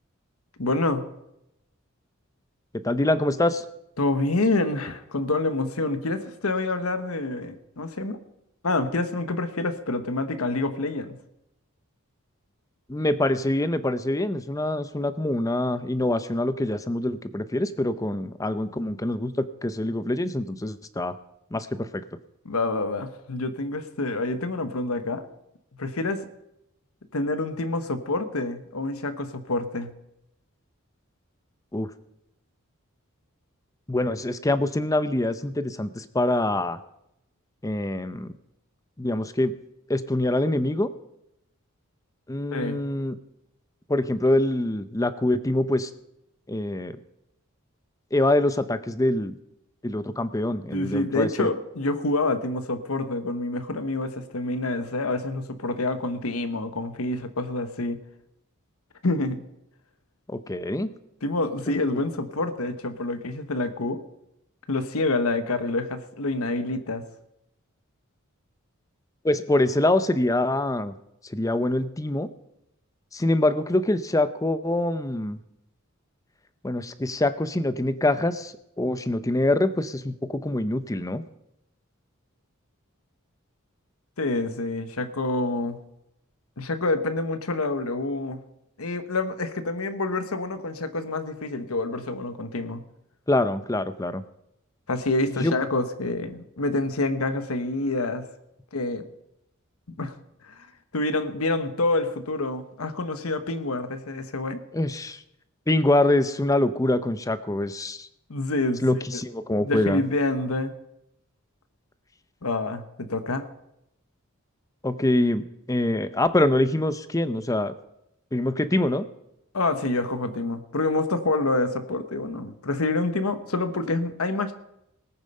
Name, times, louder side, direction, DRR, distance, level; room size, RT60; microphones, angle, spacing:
voice 1, 0.6-1.1 4.0-8.2 8.6-11.2 22.4-25.2 25.8-26.2 27.1-29.9 42.5-42.8 50.7-58.0 59.0-59.4 61.2-64.0 64.7-67.0 84.2-85.8 86.6-88.4 88.8-92.8 94.9-98.2 98.7-99.0 99.9-100.1 100.5-100.7 100.9-104.6 108.3-108.8 109.6-110.7 112.4-113.5 119.5-124.5, left 2 dB, 85° left, 10 dB, 1.1 m, -27 dB
voice 2, 2.8-3.6 12.9-21.1 21.5-22.0 31.7-31.9 33.9-36.8 37.6-38.4 39.0-39.5 39.9-40.9 42.3-43.2 43.9-45.9 46.5-47.0 48.1-49.4 49.8-51.5 60.3-60.9 61.9-62.0 69.2-70.9 71.3-72.3 73.1-75.4 76.6-81.2 93.3-94.2 95.2-95.5 104.7-105.2 105.7-108.1 108.8-110.0 114.8-117.7 118.3-119.1, left 1 dB, 15° left, 13 dB, 0.6 m, -25 dB
19.0 x 8.9 x 5.4 m, 0.83 s
head